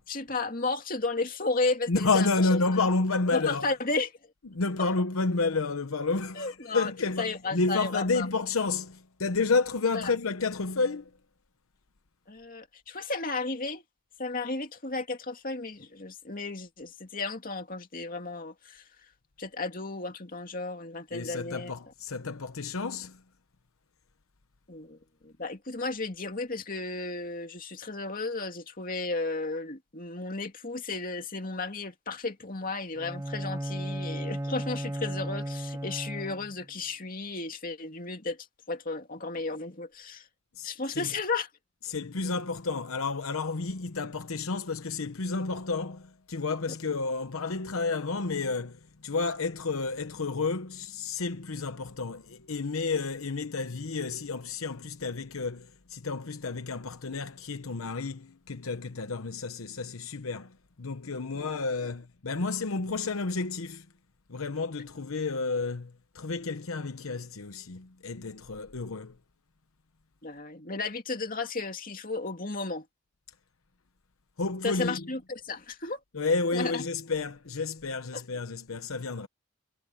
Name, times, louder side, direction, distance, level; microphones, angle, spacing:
voice 1, 0.1-2.6 3.3-4.1 4.8-4.9 6.3-6.9 7.2-8.3 9.9-10.1 12.3-13.8 14.2-18.8 19.4-21.8 24.7-25.0 25.2-40.3 40.6-41.5 46.7-46.8 61.3-61.6 70.2-72.9 74.6-76.0 76.5-76.8 78.1-78.2, left 3 dB, 40° left, 2.5 m, -34 dB
voice 2, 1.9-3.7 4.5-11.1 21.1-23.2 40.6-40.7 40.9-41.1 41.8-63.8 64.3-69.1 74.4-75.0 76.1-79.3, left 3 dB, 80° left, 0.9 m, -30 dB
Bowed string instrument, 33.0-36.7, right 1 dB, 10° right, 0.4 m, -35 dB
head